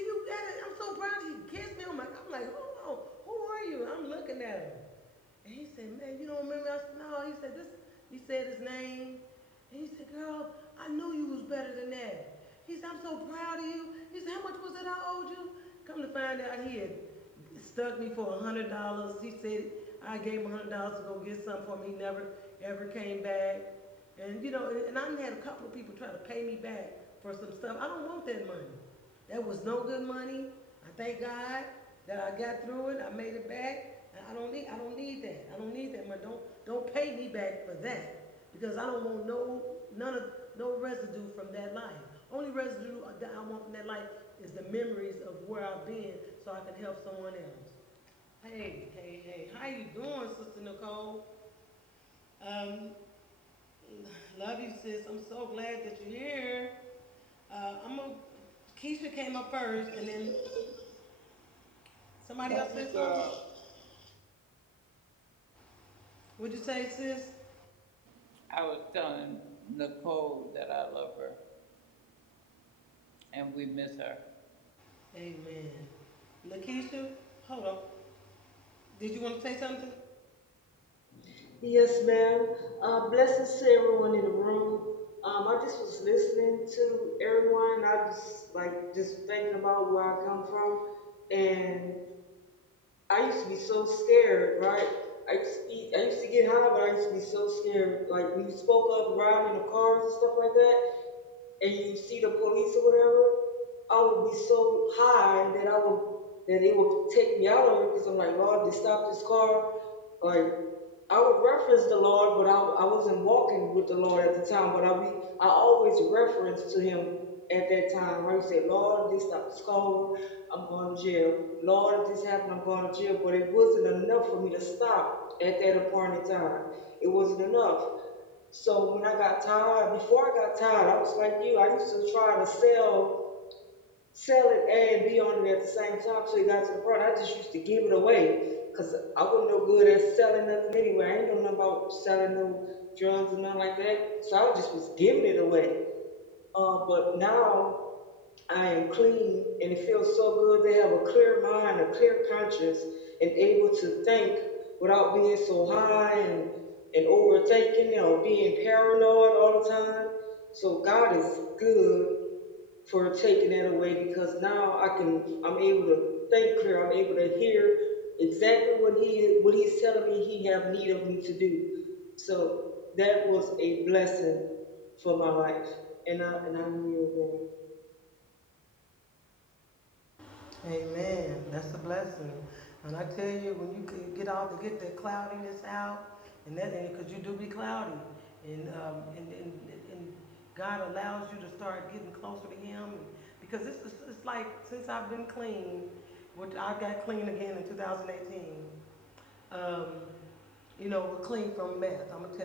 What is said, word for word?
You got it. I'm so proud of you. Kiss me. I'm like, I'm like, hold on. Who are you? I'm looking at him. And he said, man, you don't remember? I said, no. He said, this, he said his name. And he said, girl, I knew you was better than that. He said, I'm so proud of you. He said, how much was it I owed you? Come to find out, he had stuck me for a hundred dollars. He said, I gave him a hundred dollars to go get something for me. He never, ever came back. And, you know, and I had a couple of people try to pay me back for some stuff. I don't want that money. That was no good money. I thank God that I got through it. I made it back. I don't need, I don't need that. I don't need that money. Don't, don't pay me back for that, because I don't want no, none of, no residue from that life. Only residue that I want from that life is the memories of where I've been, so I can help someone else. Hey, hey, hey, how you doing, Sister Nicole? Um, love you, sis. I'm so glad that you're here. Uh, I'm gonna, Keisha came up first, and then somebody else said something. What'd you say, sis? I was telling Nicole that I love her, and we miss her. Amen. Lakeisha, hold on. Did you want to say something? Yes, ma'am. Uh, blessings to everyone in the room. Um, I just was listening to everyone. I just like just thinking about where I come from, and I used to be so scared, right? I used to, be, I used to get high, but I used to be so scared. Like when you spoke of riding in the cars and stuff like that, and you see the police or whatever, I would be so high that I would that it would take me out of it, because I'm like, Lord, just stop this car. Like, I would reference the Lord, but I, I wasn't walking with the Lord at the time, but I be I always referenced to him at that time. I would say, Lord, this stop this car, I'm going to jail. Lord, if this happened, I'm going to jail. But it wasn't enough for me to stop at that appointed time. It wasn't enough. So when I got tired, before I got tired, I was like you. I used to try to sell sell it and be on it at the same time, so it got to the point I just used to give it away, because I wasn't no good at selling nothing anyway. I ain't know nothing about selling no drugs and nothing like that, so I just was giving it away. Uh, but now I am clean, and it feels so good to have a clear mind, a clear conscience, and able to think without being so high and, and overthinking or being paranoid all the time. So God is good for taking that away, because now I can, I'm able to think clear. I'm able to hear exactly what he, what he's telling me he have need of me to do. So that was a blessing for my life, and I and I'm here again. Amen. That's a blessing. And I tell you, when you get out to get the cloudiness out, and that, because you do be cloudy, and um, and, and and God allows you to start getting closer to him, because it's, it's like, since I've been clean, which I got clean again in two thousand eighteen, um, you know, we're clean from meth. I'm gonna tell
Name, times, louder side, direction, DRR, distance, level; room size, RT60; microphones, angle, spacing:
voice 1, 0.0-4.8 5.4-9.2 9.7-23.6 24.1-28.8 29.3-38.1 38.5-47.7 48.1-51.2 51.9-52.1 52.4-52.9 53.8-60.8 61.1-64.1 65.6-67.6 74.8-80.0 180.2-202.4, equal, 5° left, 1 dB, 1.1 m, -40 dB
voice 2, 60.2-60.6 62.4-63.3 68.5-71.4 73.3-74.2, right 7 dB, 70° right, 10 dB, 0.5 m, -36 dB
voice 3, 81.6-84.9 85.2-90.8 91.3-92.0 93.1-95.0 95.3-100.9 101.6-103.4 103.9-106.0 106.5-109.7 110.2-110.5 111.1-117.1 117.5-125.1 125.4-126.6 127.0-127.8 128.5-133.1 134.2-138.4 138.7-142.6 143.0-145.8 146.5-147.7 148.5-152.8 153.2-154.4 154.8-156.5 156.9-160.1 160.5-161.3 161.6-162.1 162.9-166.0 166.3-167.8 168.2-171.6 172.2-172.5 172.9-174.4 175.0-175.7 176.1-177.4, left 2 dB, 35° left, 5 dB, 0.7 m, -25 dB
9.7 x 3.3 x 4.3 m, 1.3 s
wide cardioid pair, 105°, 33 cm